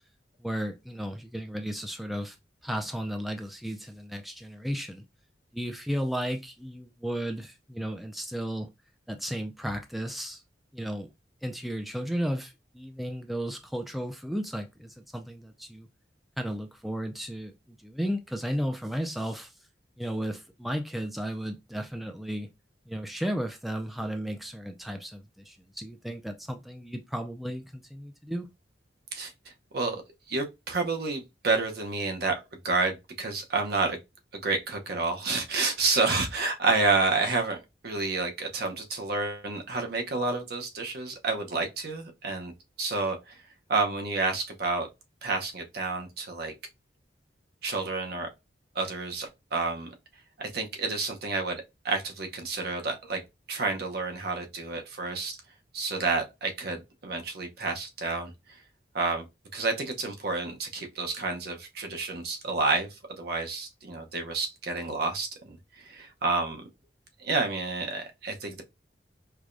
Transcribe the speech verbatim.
where you know you're getting ready to sort of pass on the legacy to the next generation. Do you feel like you would, you know, instill that same practice, you know, into your children of eating those cultural foods? Like, is it something that you kind of look forward to doing? Because I know for myself, you know, with my kids, I would definitely, you know, share with them how to make certain types of dishes. Do you think that's something you'd probably continue to do? Well, you're probably better than me in that regard because I'm not a, a great cook at all. So I uh, I haven't really like attempted to learn how to make a lot of those dishes. I would like to, and so um, when you ask about passing it down to like children or others, um, I think it is something I would actively consider that like trying to learn how to do it first so that I could eventually pass it down um, because I think it's important to keep those kinds of traditions alive. Otherwise, you know, they risk getting lost. And um, yeah, I mean, I, I think that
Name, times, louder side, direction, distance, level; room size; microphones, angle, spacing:
voice 1, 0.4-2.4 2.6-5.0 5.5-8.7 9.1-10.4 10.7-11.1 11.4-15.9 16.4-17.5 17.8-19.5 20.0-22.5 22.9-28.5, equal, ahead, 0.3 m, -34 dB
voice 2, 30.3-32.4 32.6-34.0 34.3-43.3 43.7-44.9 45.2-46.5 47.6-48.3 48.7-49.9 50.4-53.2 53.5-55.4 55.7-58.3 58.9-59.3 59.5-66.6 67.2-68.6, right 3 dB, 60° right, 0.7 m, -29 dB
4.7 x 2.2 x 2.5 m
head